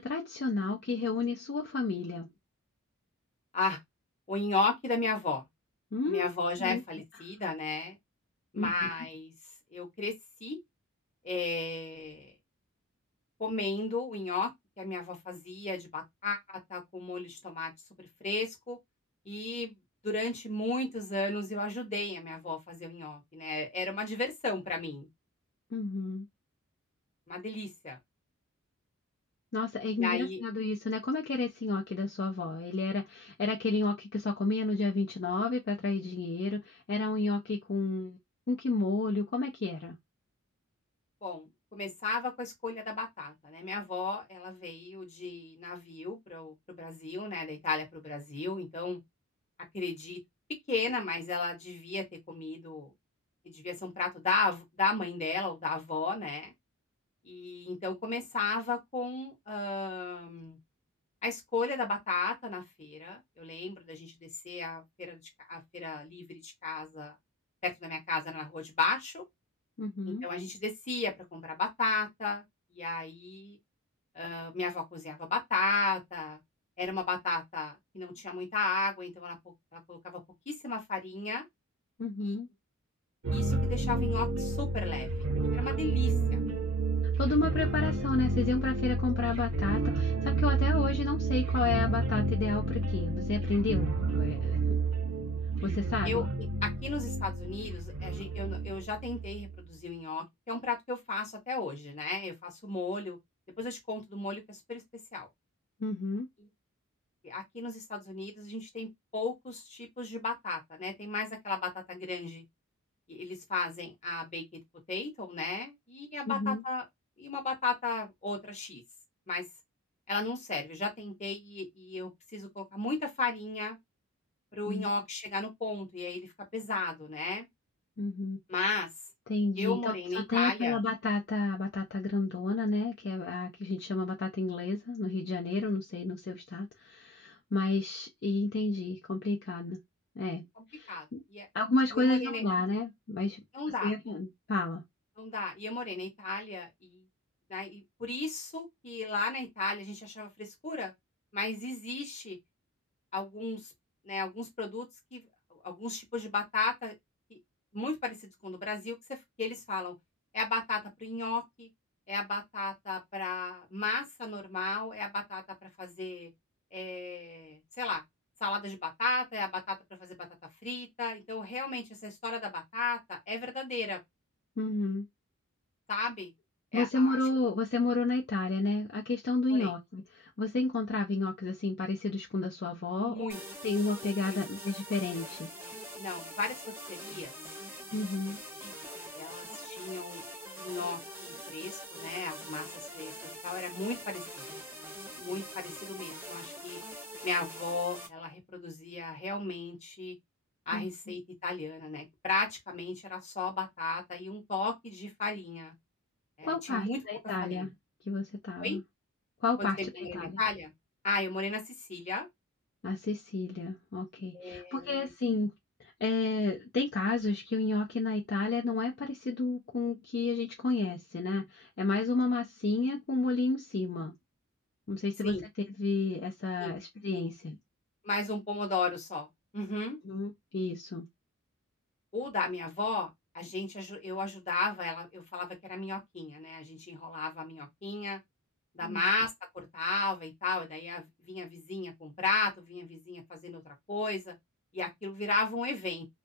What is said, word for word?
tradicional que reúne sua família? Ah, o nhoque da minha avó. A minha Hum, avó já é delícia. falecida, né, Uhum. mas eu cresci, eh, comendo o nhoque que a minha avó fazia de batata com molho de tomate super fresco, e durante muitos anos eu ajudei a minha avó a fazer o nhoque, né, era uma diversão pra mim, Uhum. uma delícia. Nossa, é E aí engraçado isso, né, como é que era esse nhoque da sua avó? Ele era era aquele nhoque que só comia no dia vinte e nove para atrair dinheiro? Era um nhoque com com que molho? Como é que era? Bom, começava com a escolha da batata, né, minha avó, ela veio de navio para o para o Brasil, né, da Itália para o Brasil, então, acredito pequena, mas ela devia ter comido que devia ser um prato da av da mãe dela ou da avó, né, e então começava com, hã, a escolha da batata na feira. Eu lembro da gente descer a feira de ca a feira livre de casa, perto da minha casa, na rua de baixo, Uhum. então a gente descia para comprar batata, e aí, hã, minha avó cozinhava batata, era uma batata que não tinha muita água, então ela po ela colocava pouquíssima farinha, e Uhum. isso que deixava o nhoque super leve. Era uma delícia. Toda uma preparação, né, vocês iam pra feira comprar batata. Sabe que eu até hoje não sei qual é a batata ideal para quê. Você aprendeu? Eh, você sabe? Eu e aqui nos Estados Unidos, a gen eu não eu já tentei reproduzir o nhoque, que é um prato que eu faço até hoje, né, eu faço molho, depois eu te conto do molho que é super especial. Uhum. E aqui nos Estados Unidos a gente tem poucos tipos de batata, né, tem mais aquela batata grande, que eles fazem a baked potato, né, e a Uhum. batata e uma batata outra "x", mas ela não serve. Eu já tentei e e eu preciso colocar muita farinha para o Hum. nhoque chegar no ponto, e aí ele fica pesado, né. Uhum. Mas Entendi. eu Então morei na só tem aquela Itália. batata batata grandona, né, que é a que a gente chama batata inglesa no Rio de Janeiro, não sei no seu estado, mas e entendi, complicado. É, Complicado. E é algumas e eu coisas morei não na dá, né, mas não você dá, ia falando. Fala. não dá. E eu morei na Itália e daí por isso que lá na Itália a gente achava frescura, mas existe alguns, né, alguns produtos que alguns tipos de batata que muito parecidos com o do Brasil, que você que eles falam: "É a batata para o nhoque, é a batata para massa normal, é a batata para fazer, eh, sei lá, salada de batata, é a batata para fazer batata frita". Então, realmente, essa história da batata é verdadeira, Uhum. sabe. É Você a tipo morou você morou na Itália, né, a questão do morei. nhoque, você encontrava nhoques, assim, parecidos com o da sua avó ou Muito, tem uma pegada muito. mais diferente? Não, várias rotisserias Uhum. elas tinham nhoque fresco, né, as massas frescas e tal, era muito parecido, muito parecido mesmo. Eu acho que minha avó, ela reproduzia realmente a Uhum. receita italiana, né, que praticamente era só batata e um toque de farinha, eh, Qual tinha parte muito da pouca farinha. Itália que você estava? Oi? Qual Quanto parte tempo da eu morei na Itália? Itália? Ah, eu morei na Sicília. Na Sicília, ok. Porque Eh assim, eh, tem casos que o nhoque na Itália não é parecido com o que a gente conhece, né, é mais uma massinha com molhinho em cima. Não sei se sim, você teve essa sim, sim. experiência. Mais um pomodoro só. Uhum. Uhum, isso. O da minha avó, a gente aju eu ajudava ela, eu falava que era minhoquinha, né, a gente enrolava a minhoquinha da Hum. massa, cortava e tal, e daí a vinha a vizinha com prato, vinha a vizinha fazendo outra coisa, e aquilo virava um evento.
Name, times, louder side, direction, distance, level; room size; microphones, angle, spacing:
voice 1, 0.0-2.3 5.9-6.3 6.6-6.8 8.6-8.9 25.7-26.2 29.5-38.2 38.5-40.0 69.8-70.2 82.0-82.5 86.0-86.6 87.2-94.6 95.6-96.2 105.8-106.3 116.3-116.6 124.7-124.8 128.0-128.4 129.3-139.8 140.2-140.4 140.7-141.2 141.5-143.4 143.8-144.8 174.6-175.0 176.7-183.3 183.6-185.5 187.9-188.4 200.7-200.9 206.4-207.7 208.1-208.8 209.4-210.4 212.8-215.5 215.8-224.1 224.9-225.3 225.8-227.6 230.1-231.1 238.8-239.0, left 3 dB, 50° left, 0.4 m, -31 dB
voice 2, 4.3-5.4 6.1-8.0 8.5-9.3 9.7-10.1 10.4-10.6 11.2-12.3 13.4-14.5 14.8-17.7 18.0-18.8 19.3-19.8 20.0-25.1 27.3-28.0 30.0-30.4 41.2-49.0 49.7-50.2 50.7-52.9 53.4-56.5 57.2-60.6 61.2-65.2 65.5-67.1 67.6-69.2 70.0-72.4 72.7-73.6 74.1-76.4 76.8-79.4 79.7-80.2 80.5-81.4 82.2-82.4 83.2-85.3 85.5-86.4 96.0-96.3 96.6-103.2 103.6-104.8 105.1-105.3 106.4-106.5 107.2-112.4 113.1-114.4 114.9-116.8 117.2-118.8 119.3-119.4 120.1-123.8 124.5-127.5 128.5-128.9 129.6-130.8 140.6-141.5 141.9-142.4 143.5-143.9 145.2-147.0 147.5-150.9 151.3-152.4 153.1-153.7 154.0-156.9 157.3-157.4 157.7-159.9 160.3-161.7 162.1-166.3 166.7-168.0 168.4-170.3 170.6-174.0 175.9-176.3 176.7-177.2 179.5-179.7 183.0-183.4 184.2-184.4 186.0-186.6 186.9-187.3 188.6-188.7 189.1-192.7 192.9-193.1 193.4-194.2 195.2-196.8 197.2-200.2 200.7-205.7 206.4-207.0 207.4-207.7 208.6-208.8 209.6-210.7 211.0-212.3 214.3-215.1 225.2-225.4 226.6-226.8 227.1-227.3 228.0-229.3 229.5-230.0 232.1-233.1 233.3-238.2 238.7-244.3 244.7-246.0, left 3 dB, 30° left, 0.9 m, -35 dB
sound 1, 83.2-99.6, right 3 dB, 80° right, 0.7 m, -30 dB
sound 2, 183.3-198.1, equal, 10° right, 0.7 m, -44 dB
2.3 x 2.2 x 2.6 m
head